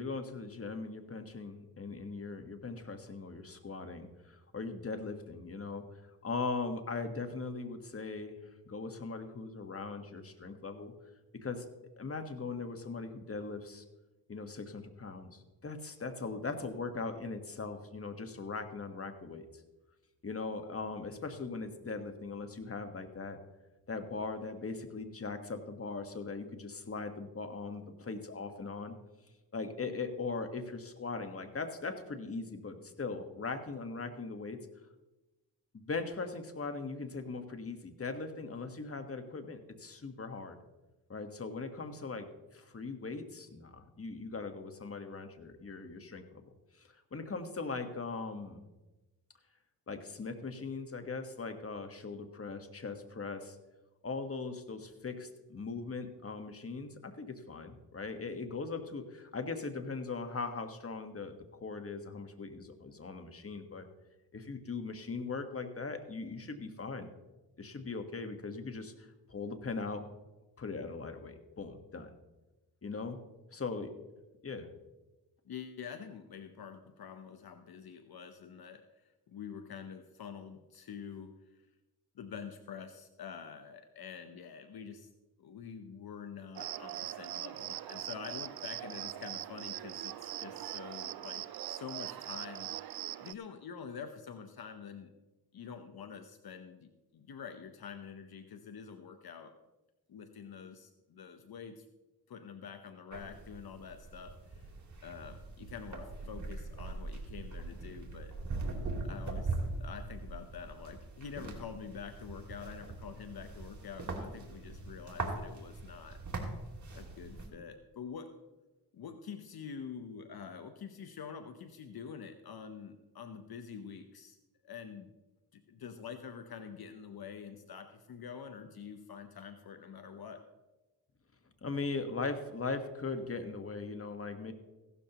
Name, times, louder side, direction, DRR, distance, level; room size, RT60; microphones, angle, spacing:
voice 1, 0.0-5.8 6.2-10.9 11.4-11.6 12.0-13.8 14.3-19.5 20.2-23.4 23.9-29.0 29.5-34.6 35.7-40.6 41.1-46.4 46.7-48.6 49.9-53.6 54.0-63.9 64.3-67.1 67.6-70.0 70.6-72.1 72.8-73.2 73.5-73.9 74.4-74.7 131.6-134.5, left 4 dB, 35° left, 7 dB, 1.4 m, -40 dB
voice 2, 75.5-81.6 82.1-85.1 85.4-92.9 93.2-95.1 95.5-99.6 100.1-101.9 102.3-104.7 105.0-108.4 109.0-116.2 116.9-118.4 118.9-124.4 124.6-125.1 125.5-130.5, left 7 dB, 65° left, 8 dB, 0.9 m, -47 dB
Cricket, 86.6-93.3, right 13 dB, 65° right, 0.5 m, -41 dB
sound 1, 103.1-117.5, right 3 dB, 45° right, 2.6 m, -41 dB
16.0 x 12.5 x 3.0 m, 1.1 s
cardioid pair, 75°, 39 cm